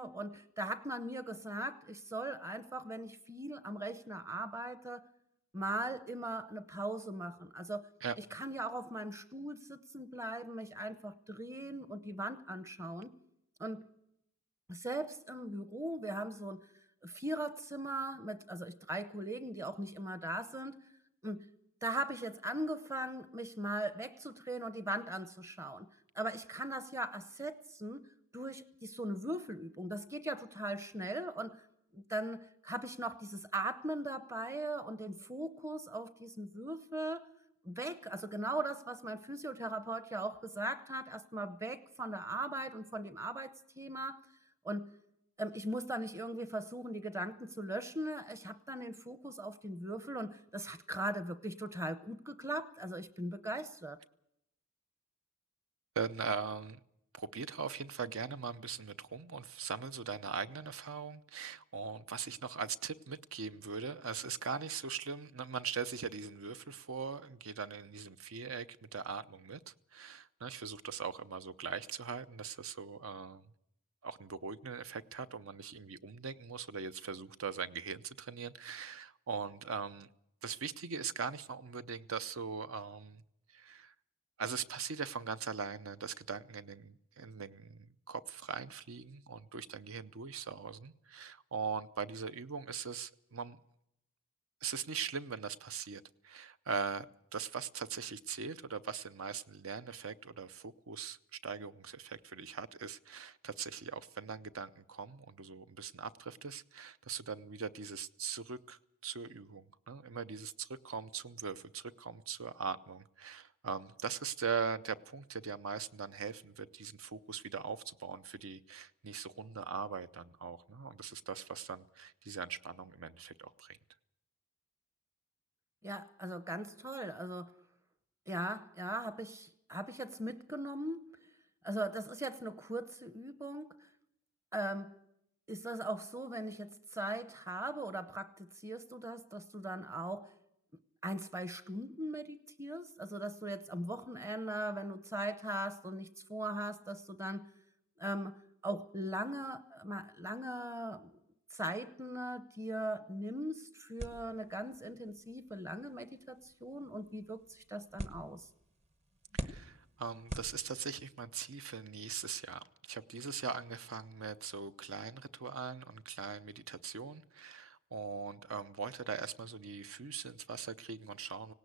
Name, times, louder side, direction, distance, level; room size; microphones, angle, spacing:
voice 1, 0.0-5.1 5.5-7.9 8.3-13.1 13.6-13.9 14.7-16.6 17.0-20.9 21.2-21.5 21.8-25.9 26.1-31.6 31.9-37.3 37.6-44.2 44.6-44.9 45.4-54.0 125.8-127.5 128.3-131.1 131.6-133.7 134.5-134.9 135.5-140.3 141.0-147.5 148.0-148.4 148.6-151.2 151.5-158.5, right 1 dB, 15° right, 0.8 m, -40 dB
voice 2, 56.0-56.8 57.1-73.4 74.0-80.1 80.4-83.2 83.5-83.9 84.4-93.6 94.6-97.1 97.3-123.8 159.3-171.5, right 6 dB, 70° right, 0.7 m, -41 dB
sound 1, 154.0-161.1, equal, 30° right, 1.1 m, -47 dB
18.5 x 17.5 x 8.1 m
head